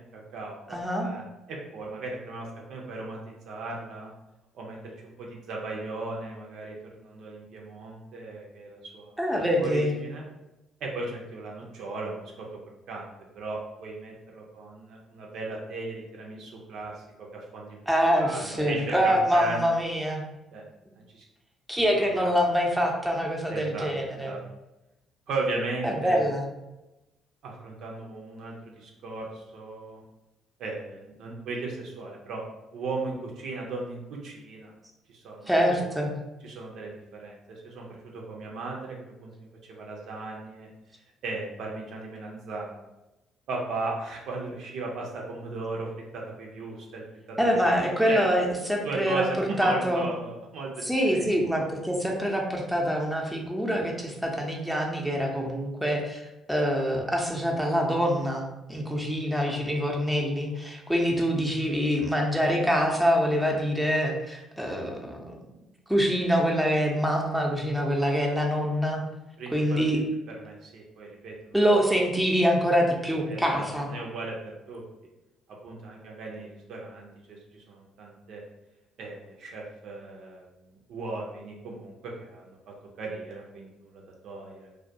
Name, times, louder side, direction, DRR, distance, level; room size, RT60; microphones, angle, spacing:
voice 1, 0.1-1.2 1.5-4.1 4.5-10.2 10.8-12.5 12.9-13.1 13.3-16.9 17.3-17.8 18.1-19.6 20.5-20.6 21.1-21.2 22.2-22.3 23.5-24.4 25.3-26.2 27.4-30.0 30.6-32.4 32.7-34.7 35.1-35.8 36.4-39.3 39.7-40.7 41.2-42.8 43.5-47.6 48.1-48.2 48.8-51.4 69.4-71.7 73.3-74.8 75.6-78.4 79.0-80.5 80.9-84.8, right 3 dB, 65° right, -1 dB, 0.5 m, -36 dB
voice 2, 0.7-1.1 9.2-10.0 17.9-20.3 21.7-24.3 25.8-26.5 35.5-36.1 47.4-50.1 50.8-56.2 56.5-65.3 65.9-69.0 69.5-70.0 71.5-73.9, equal, ahead, -1 dB, 0.6 m, -25 dB
2.2 x 2.1 x 2.6 m, 0.97 s
hypercardioid pair, 55°, 0 cm